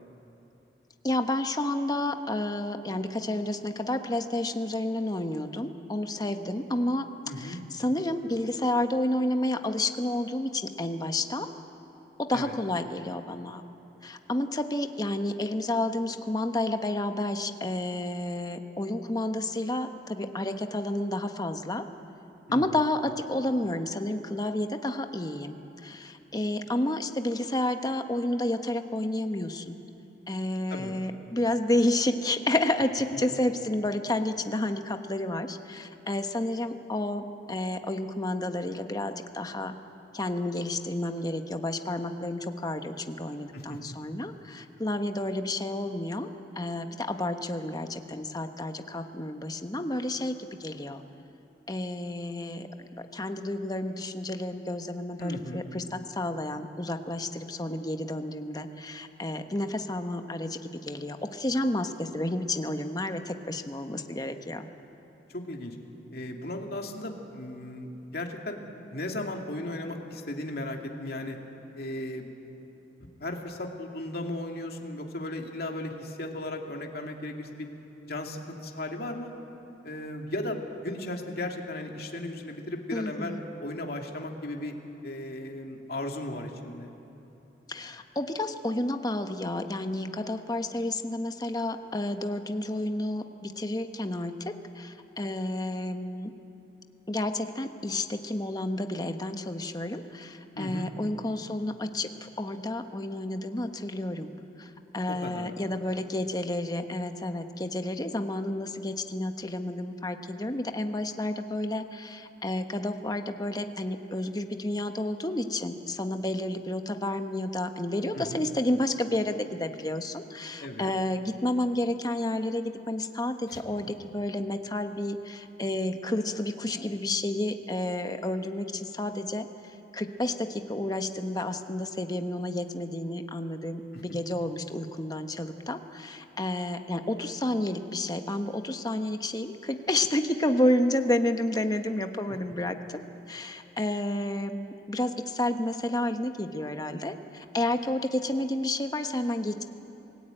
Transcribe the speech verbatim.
Ya, ben şu anda, eee, yani, birkaç ay öncesine kadar PlayStation üzerinden oynuyordum. Onu sevdim ama Hı hı. sanırım bilgisayarda oyun oynamaya alışkın olduğum için en başta o daha Evet. kolay geliyor bana. Ama tabii, yani, elimize aldığımız kumandayla beraber, eee, oyun kumandasıyla tabii hareket alanın daha fazla Hı ama hı. daha atik olamıyorum. Sanırım klavyede daha iyiyim. Eee, ama, işte, bilgisayarda oyunu da yatarak oynayamıyorsun. Tabii. Eee, biraz değişik açıkçası. Hepsinin böyle kendi içinde handikapları var. Eee, sanırım o, eee, oyun kumandalarıyla birazcık daha kendimi geliştirmem gerekiyor. Başparmaklarım çok ağrıyor çünkü oynadıktan sonra. Klavyede öyle bir şey olmuyor. Eee, bir de abartıyorum gerçekten, hani, saatlerce kalkmıyorum başından. Böyle şey gibi geliyor, eee, böyle kendi duygularımı, düşüncelerimi gözlememe Hı böyle fı hı. fırsat sağlayan, uzaklaştırıp sonra geri döndüğümde, eee, bir nefes alma aracı gibi geliyor. Oksijen maskesi benim için oyunlar ve tek başıma olması gerekiyor. Çok ilginç. Eee, bu noktada aslında, ımm, gerçekten ne zaman oyun oynamak istediğini merak ettim. Yani, eee, her fırsat bulduğunda mı oynuyorsun yoksa böyle illa böyle hissiyat olarak örnek vermek gerekirse bir can sıkıntısı hâli var mı? Eee, ya da gün içerisinde gerçekten, hani, işlerini güçlerini bitirip bir I an evvel hı. oyuna başlamak gibi bir, emm, arzu mu var içinde? O biraz oyuna bağlı ya. Yani God of War serisinde mesela, eee, dördüncü oyunu bitirirken artık, emm, gerçekten işteki molamda bile evden çalışıyorum. Hı hı. Eee, oyun konsolunu açıp orada oyun oynadığımı hatırlıyorum. O Eee, kadar. ya da böyle geceleri Evet, evet, geceleri zamanın nasıl geçtiğini hatırlamadığımı fark ediyorum. Bir de en başlarda böyle, eee, God of War'da böyle, hani, özgür bir dünyada olduğun için sana belirli bir rota vermiyor da, hani, veriyor Hı da sen hı. istediğin başka bir yere de gidebiliyorsun. Evet. Eee, gitmemem gereken yerlere gidip, hani, sadece oradaki böyle metal bir, eee, kılıçlı bir kuş gibi bir şeyi, eee, öldürmek için sadece kırk beş dakika uğraştığımı ve aslında seviyemin ona yetmediğini anladığım bir gece olmuştu uykumdan çalıp da. Eee, yani otuz saniyelik bir şey. Ben bu otuz saniyelik şeyi kırk beş dakika boyunca denedim, denedim, yapamadım, bıraktım. Emm, biraz içsel bir mesele hâline geliyor herhâlde. Eğer ki orada geçemediğim bir şey varsa hemen geç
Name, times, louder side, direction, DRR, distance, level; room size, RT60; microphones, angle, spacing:
voice 1, 1.0-7.1 7.4-11.5 12.3-13.6 14.0-21.8 22.5-25.6 25.8-29.8 30.3-39.8 40.1-46.3 46.6-50.3 50.6-51.0 51.7-52.7 53.1-64.7 82.9-83.4 87.7-96.3 97.1-102.1 102.4-104.3 104.6-104.7 104.9-129.5 129.9-143.0 143.3-149.6, left 1 dB, 20° left, 7 dB, 1.1 m, -30 dB
voice 2, 7.3-7.6 12.3-12.5 22.5-22.9 30.7-30.9 43.5-43.8 55.2-55.7 65.3-65.8 66.1-68.6 68.9-71.4 71.7-72.3 73.2-77.7 78.1-79.3 79.8-83.4 83.6-84.7 85.0-86.9 100.5-100.9 105.1-105.5 118.1-118.5 120.6-120.9 123.5-123.6 133.9-134.0 142.3-142.4, left 1 dB, 60° left, 2 dB, 2.4 m, -36 dB
27.5 x 18.0 x 9.0 m, 3.0 s
head